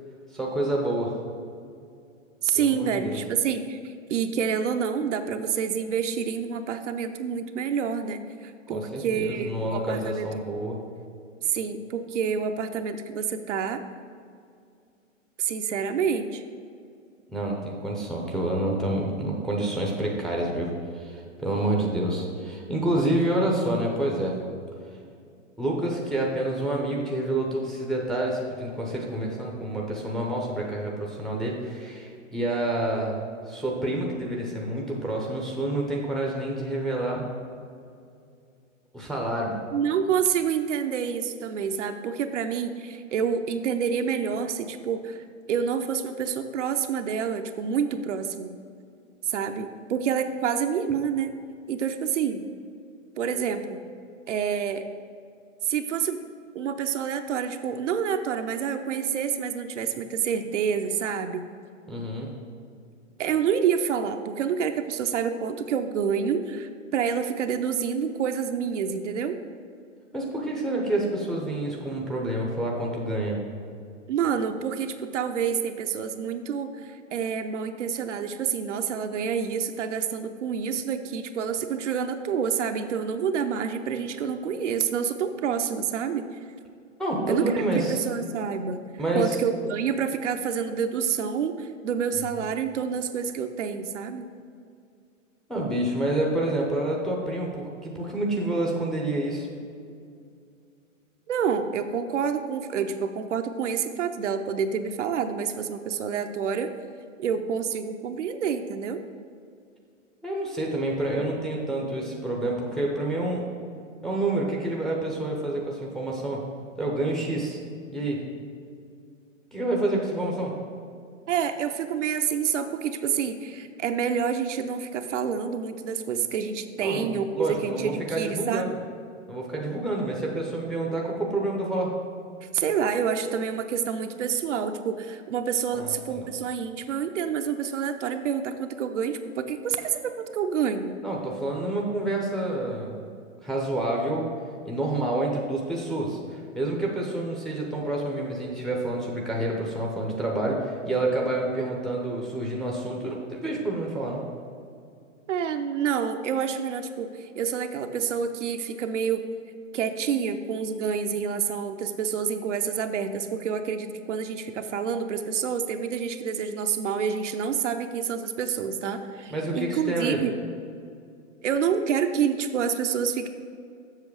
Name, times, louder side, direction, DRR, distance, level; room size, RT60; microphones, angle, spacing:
voice 1, 0.3-1.1 2.6-3.2 8.7-10.8 17.3-24.4 25.6-33.2 33.5-37.2 38.9-39.6 61.9-62.3 70.1-73.4 87.0-87.9 89.0-89.4 95.5-99.5 110.2-113.5 114.0-116.4 116.8-117.6 117.9-118.2 119.5-120.6 126.8-128.7 129.3-132.0 135.7-136.3 141.0-143.0 143.4-144.2 144.6-154.2 169.3-170.2, right 1 dB, ahead, -2 dB, 0.7 m, -28 dB
voice 2, 2.4-10.3 11.4-13.8 15.4-16.4 39.7-48.5 49.2-51.3 51.7-52.4 53.2-53.8 54.3-54.9 55.6-56.2 56.5-61.4 63.2-69.4 74.1-86.2 87.3-87.6 87.9-88.8 89.1-94.3 101.3-106.7 107.2-109.0 121.3-128.8 132.5-141.0 155.3-159.2 159.7-170.4 171.4-173.3, right 7 dB, 65° right, 7 dB, 0.7 m, -28 dB
7.6 x 6.4 x 4.7 m, 2.4 s
hypercardioid pair, 130°, 39 cm